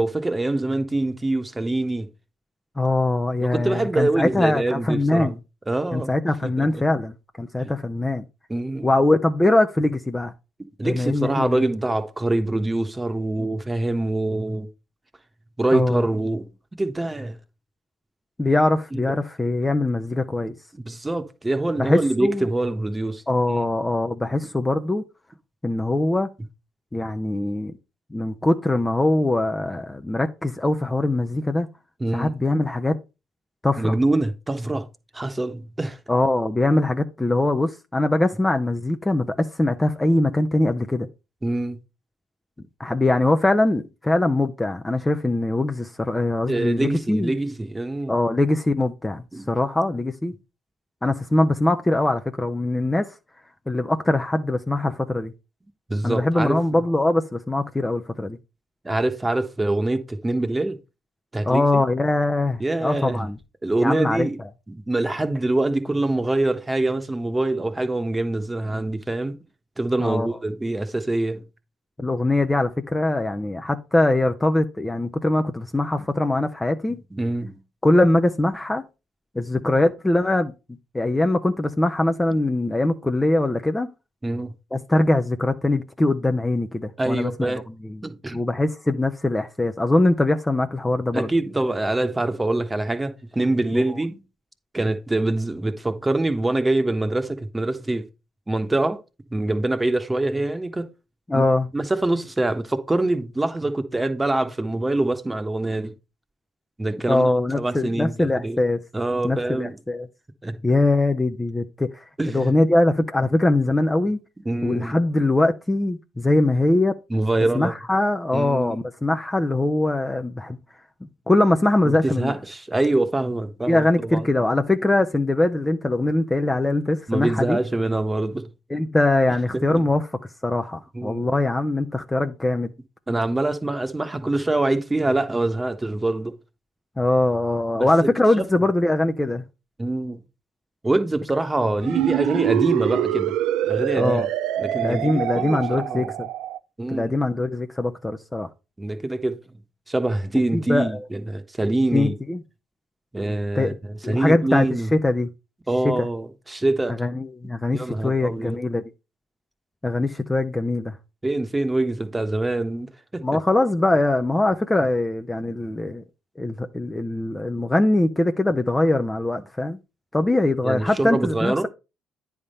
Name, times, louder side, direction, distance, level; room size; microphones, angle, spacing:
voice 1, 0.0-2.1 3.4-5.3 5.7-6.2 6.6-6.8 7.6-7.8 8.5-8.9 10.8-14.7 15.6-16.5 16.8-17.4 18.9-19.0 20.7-23.6 32.0-32.3 33.8-34.9 35.1-36.0 41.4-41.8 46.5-48.2 49.3-49.5 55.9-56.6 58.8-60.8 61.3-61.8 62.6-63.3 63.6-64.4 64.7-69.4 69.8-71.4 76.0-76.1 76.9-77.6 84.2-84.5 87.0-87.6 88.0-88.4 91.1-94.2 94.7-98.0 98.5-99.0 99.3-100.9 101.3-101.5 101.7-105.9 106.8-107.3 107.6-108.6 108.9-109.8 110.4-110.6 112.2-112.5 114.4-115.0 117.1-117.7 118.3-118.8 121.8-124.3 127.1-128.5 129.5-129.8 130.9-131.3 133.1-136.3 137.7-138.1 138.4-138.5 139.8-140.2 140.8-143.3 143.6-144.3 144.6-146.1 146.8-147.1 148.8-149.4 149.9-152.1 153.1-154.9 155.7-157.0 157.7-158.6 161.2-163.2 170.6-171.7, right 2 dB, 15° right, 1.2 m, -25 dB
voice 2, 2.8-5.4 5.9-8.2 8.8-10.3 10.8-11.6 15.7-16.1 18.4-20.5 21.8-22.5 23.3-25.0 25.6-26.3 26.9-27.7 28.1-31.7 32.1-33.0 33.6-34.0 36.1-41.1 42.8-47.3 48.1-50.3 51.0-53.1 53.7-55.3 56.0-58.4 61.5-63.4 63.8-64.3 70.0-70.3 72.0-77.0 77.8-78.8 79.3-80.5 80.9-83.9 84.7-87.5 88.3-91.3 93.7-93.8 101.3-101.7 107.1-108.8 109.2-110.1 110.6-112.0 112.3-114.2 114.6-116.9 117.4-120.6 121.3-122.3 123.7-127.6 128.7-132.7 137.0-139.4 144.0-144.3 144.8-146.3 146.9-148.5 150.5-151.0 151.9-152.4 153.6-153.7 154.0-155.3 156.0-156.1 157.0-158.8 159.8-161.0 163.2-166.0 166.4-169.8 170.1-171.7, left 2 dB, 15° left, 0.7 m, -22 dB
sound 1, 141.8-146.6, right 12 dB, 70° right, 0.4 m, -24 dB
9.6 x 3.6 x 5.5 m
hypercardioid pair, 60°, 0 cm